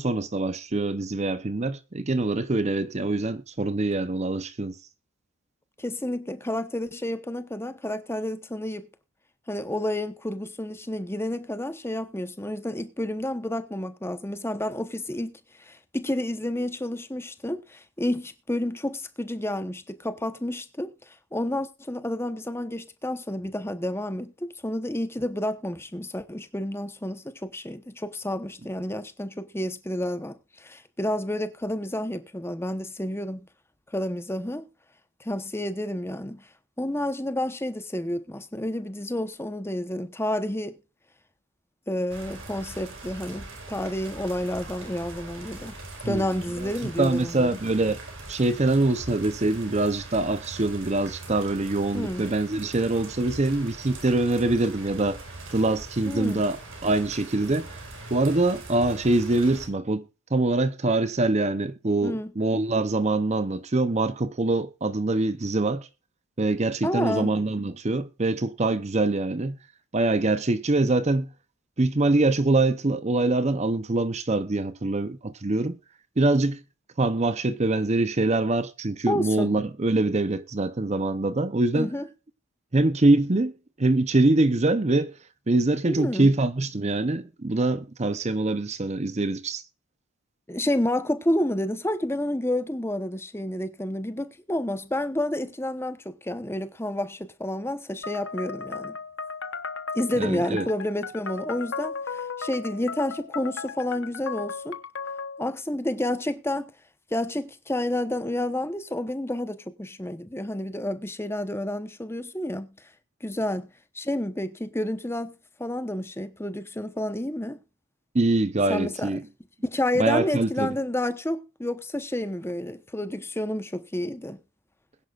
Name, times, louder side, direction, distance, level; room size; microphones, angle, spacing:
voice 1, 0.0-4.8 46.0-46.3 46.6-46.7 47.0-48.0 48.3-55.2 55.5-57.8 58.1-65.9 66.4-69.6 69.9-71.3 71.8-75.8 76.2-76.6 77.0-81.9 82.7-85.1 85.5-89.6 100.2-100.6 118.1-119.2 120.0-120.7, right 2 dB, 30° right, 0.6 m, -24 dB
voice 2, 5.8-8.9 9.5-15.3 15.6-33.5 33.9-34.6 35.2-36.4 36.8-40.7 41.9-45.8 46.0-47.5 51.9-52.2 56.0-56.4 62.0-62.3 66.8-67.3 79.1-79.5 81.7-82.1 85.9-86.3 90.5-99.0 99.9-104.8 105.4-106.7 107.1-112.7 113.2-113.7 113.9-115.3 115.6-117.6 118.7-119.1 119.6-124.4, left 1 dB, 10° left, 0.9 m, -30 dB
sound 1, 42.1-59.7, right 2 dB, 55° right, 5.0 m, -41 dB
sound 2, 98.0-105.4, left 5 dB, 55° left, 1.0 m, -35 dB
21.0 x 10.5 x 2.4 m
head